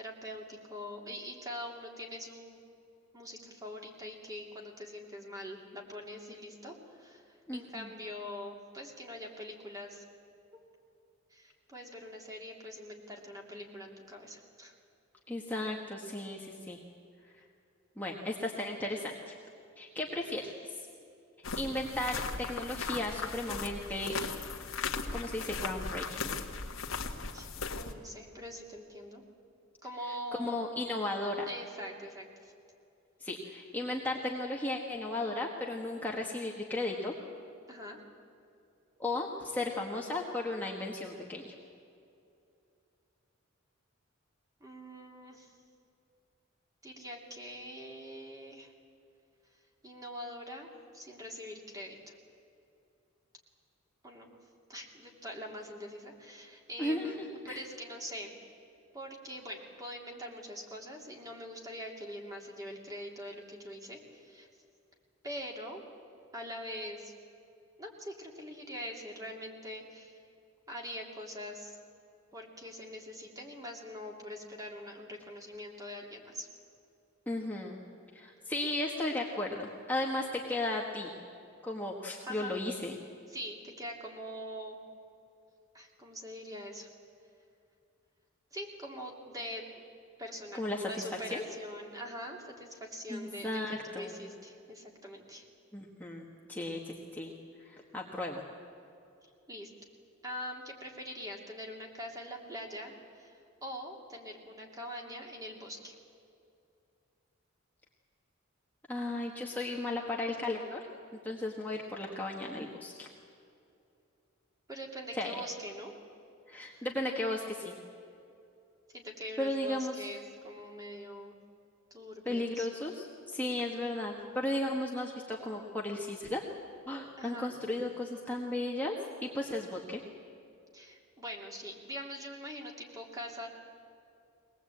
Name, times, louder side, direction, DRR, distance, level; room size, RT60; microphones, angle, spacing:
voice 1, 0.0-2.6 3.1-10.0 10.5-10.7 11.3-14.7 27.3-27.5 27.7-29.2 29.8-30.6 31.5-32.5 37.7-38.0 44.6-45.6 46.8-48.7 49.8-52.1 54.0-54.3 54.7-57.2 57.4-58.3 58.9-64.5 65.2-65.8 66.3-67.1 67.8-70.2 70.7-71.8 72.3-76.5 82.3-82.6 83.3-84.8 85.7-86.9 88.5-89.8 90.2-95.5 99.2-99.7 100.2-106.0 114.7-115.9 118.9-121.4 121.9-122.7 127.2-127.6 130.7-133.5, equal, 15° right, 1 dB, 2.8 m, -43 dB
voice 2, 7.5-7.9 15.3-16.8 18.0-19.3 19.8-20.7 21.5-24.1 25.1-26.3 30.4-31.5 33.2-37.1 39.0-41.5 56.8-57.1 57.4-57.6 77.3-77.8 78.1-81.1 81.6-83.0 90.5-90.9 91.3-91.4 93.1-94.1 95.7-97.3 97.6-98.4 108.9-110.8 111.2-113.1 115.1-115.4 116.5-117.7 119.4-120.1 122.2-126.4 126.9-130.0, left 1 dB, 10° left, -2 dB, 1.5 m, -35 dB
sound 1, 21.4-27.9, left 4 dB, 80° left, 1.5 m, -38 dB
22.5 x 19.5 x 8.6 m, 2.6 s
head